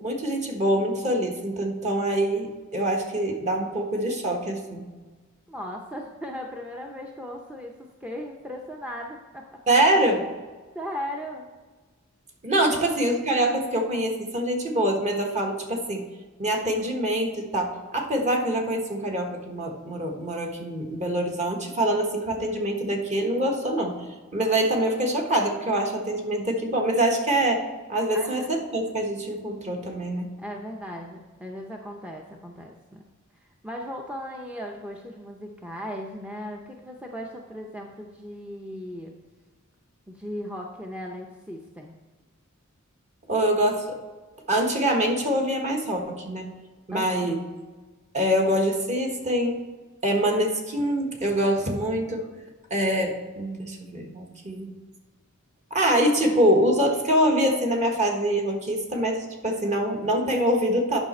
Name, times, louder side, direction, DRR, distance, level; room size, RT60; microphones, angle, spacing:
voice 1, 0.0-4.9 9.7-10.2 12.4-16.0 16.4-24.0 24.3-27.6 27.9-30.3 43.3-44.0 44.5-46.5 46.9-47.4 48.1-49.6 50.0-52.2 52.7-54.7 55.7-61.0, right 1 dB, 35° right, 2 dB, 1.3 m, -24 dB
voice 2, 5.5-9.4 10.7-11.5 12.7-13.1 28.1-28.5 30.4-33.0 33.6-39.2 40.1-41.9 46.9-47.3, equal, 5° right, 0 dB, 0.6 m, -37 dB
8.9 x 5.8 x 4.3 m, 1.3 s
head